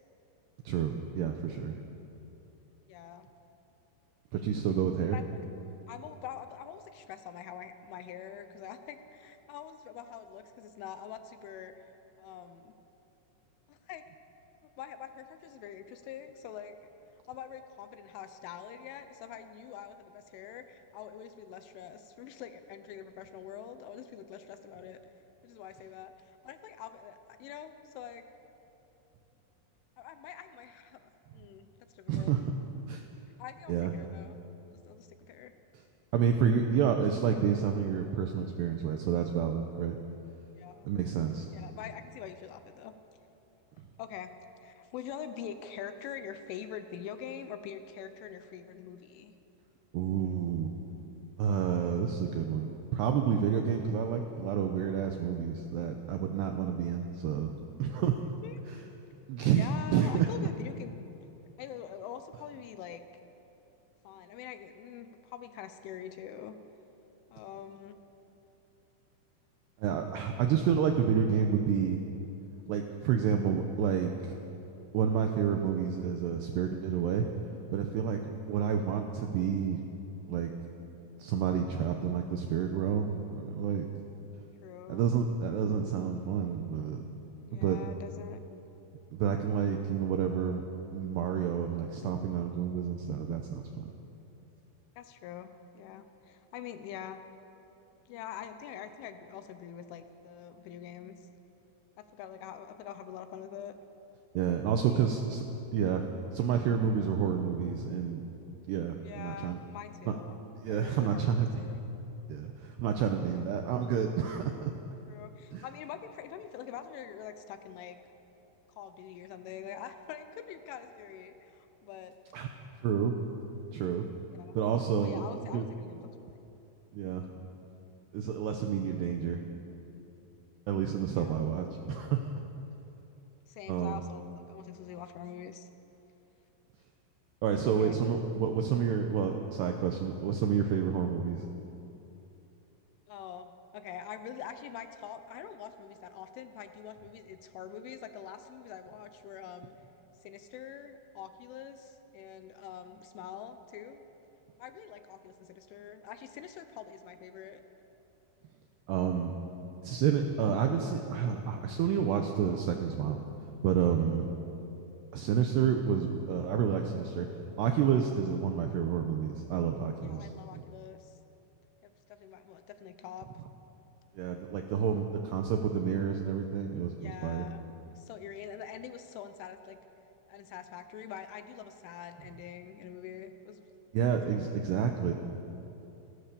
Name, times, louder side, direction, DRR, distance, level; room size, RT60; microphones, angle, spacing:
voice 1, 0.7-1.8 4.3-5.2 32.1-32.4 32.9-33.0 33.7-33.9 36.1-40.0 40.9-41.5 49.9-50.7 51.4-57.5 57.8-58.2 58.7-58.8 59.3-60.3 69.8-72.0 72.7-74.3 74.9-77.3 77.7-79.8 80.3-80.5 81.2-83.9 84.9-87.0 87.6-87.8 89.1-90.6 90.9-93.9 104.3-105.4 105.7-109.6 110.1-110.2 110.6-111.6 112.3-114.7 115.5-115.6 122.3-122.5 122.8-123.2 123.7-124.1 124.5-125.2 125.5-125.6 126.9-127.3 128.1-129.4 130.7-132.2 133.7-134.0 137.4-141.5 158.9-159.3 159.8-163.2 163.6-164.3 165.1-167.3 167.6-170.6 174.2-177.5 183.9-185.1, right 7 dB, 90° right, 5 dB, 2.4 m, -29 dB
voice 2, 2.9-3.3 5.1-5.2 5.9-11.9 12.2-12.7 13.7-14.0 14.8-16.8 17.3-25.0 25.4-28.3 30.0-32.3 33.4-34.4 34.7-35.5 40.6-40.9 41.5-42.9 44.0-44.3 44.6-49.3 50.2-50.3 58.4-58.6 59.5-60.9 61.6-63.0 64.0-66.6 67.3-68.0 84.6-85.1 87.4-88.4 95.0-97.2 98.1-101.2 102.0-103.8 104.8-105.0 107.0-107.1 109.0-110.4 110.7-111.8 113.3-113.4 115.1-118.0 118.8-122.1 124.4-124.6 125.0-126.4 131.1-131.4 133.5-135.7 137.8-138.0 143.1-149.7 150.2-154.1 154.6-157.6 170.0-171.2 171.8-173.3 177.0-179.8 180.3-183.7 184.3-184.5, left 9 dB, 80° left, 9 dB, 3.1 m, -45 dB
30.0 x 13.5 x 6.9 m, 3.0 s
omnidirectional pair, 6.0 m